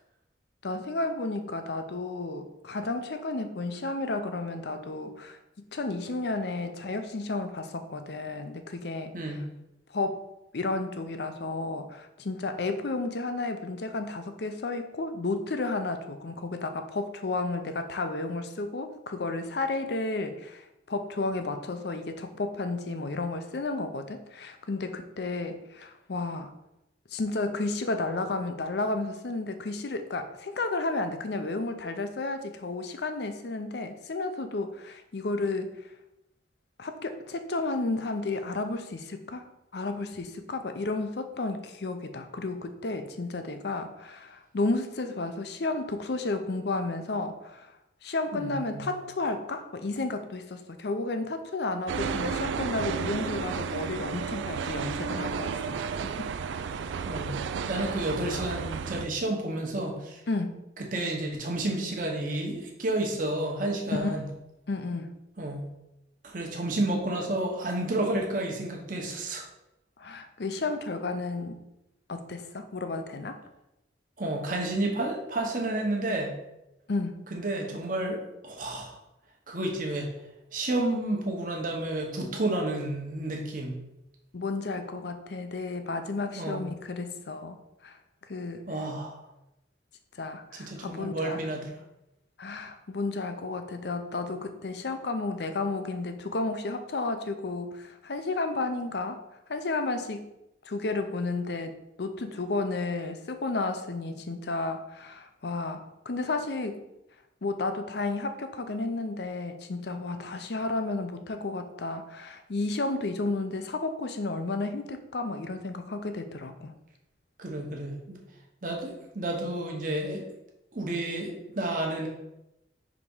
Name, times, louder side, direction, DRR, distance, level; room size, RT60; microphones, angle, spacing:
voice 1, 0.6-5.4 5.7-9.1 9.9-10.3 10.5-26.5 27.1-35.9 36.8-47.8 48.0-55.8 56.2-56.3 60.3-60.6 63.9-64.3 64.7-65.2 70.0-71.6 72.1-73.4 76.9-77.2 84.3-88.7 90.1-91.4 92.4-99.2 99.5-100.3 100.6-106.9 107.4-116.7, left 3 dB, 60° left, 8 dB, 0.6 m, -32 dB
voice 2, 9.1-9.5 48.3-48.9 57.0-57.4 57.7-60.2 60.9-64.3 65.4-65.7 66.2-69.4 74.2-76.4 77.3-79.0 79.5-80.1 80.5-83.8 86.4-86.6 88.7-89.2 90.6-91.7 117.4-118.2 118.6-120.2 120.7-122.1, right 1 dB, 45° right, 1 dB, 1.0 m, -31 dB
sound 1, 51.9-59.1, right 6 dB, 80° right, 0.3 m, -32 dB
4.9 x 3.5 x 5.4 m, 0.88 s
head